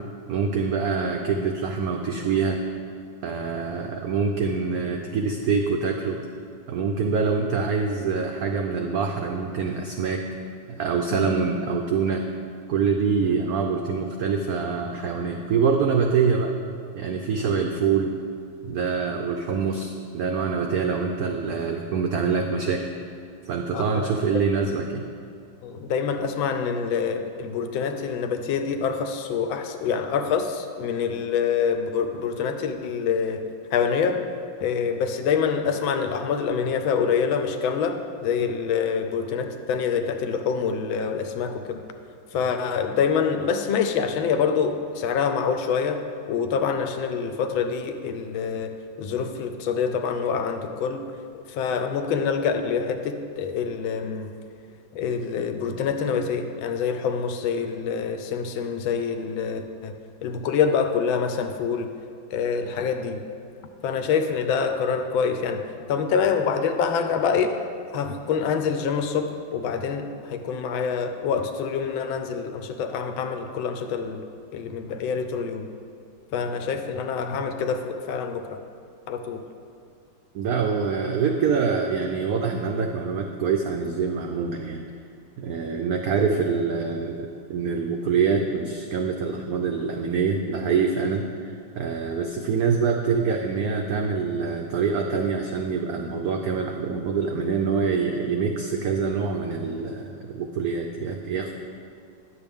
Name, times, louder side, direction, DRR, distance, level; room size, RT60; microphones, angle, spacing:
voice 1, 0.3-2.6 3.2-6.2 6.7-10.2 10.8-12.3 12.7-16.5 16.9-18.2 18.6-22.9 23.5-25.0 80.3-84.8 85.4-101.5, right 5 dB, 85° right, 3 dB, 0.8 m, -25 dB
voice 2, 11.1-11.4 13.2-13.3 23.7-24.1 25.6-33.4 33.7-34.2 34.6-41.8 42.3-46.0 46.3-48.7 49.0-51.1 51.3-54.3 54.9-59.9 60.2-61.9 62.3-63.2 63.8-65.6 65.9-67.5 67.9-74.3 74.5-75.7 76.3-78.6 79.1-79.4, left 6 dB, 85° left, 6 dB, 1.4 m, -26 dB
9.8 x 7.0 x 3.5 m, 2.4 s
omnidirectional pair, 2.1 m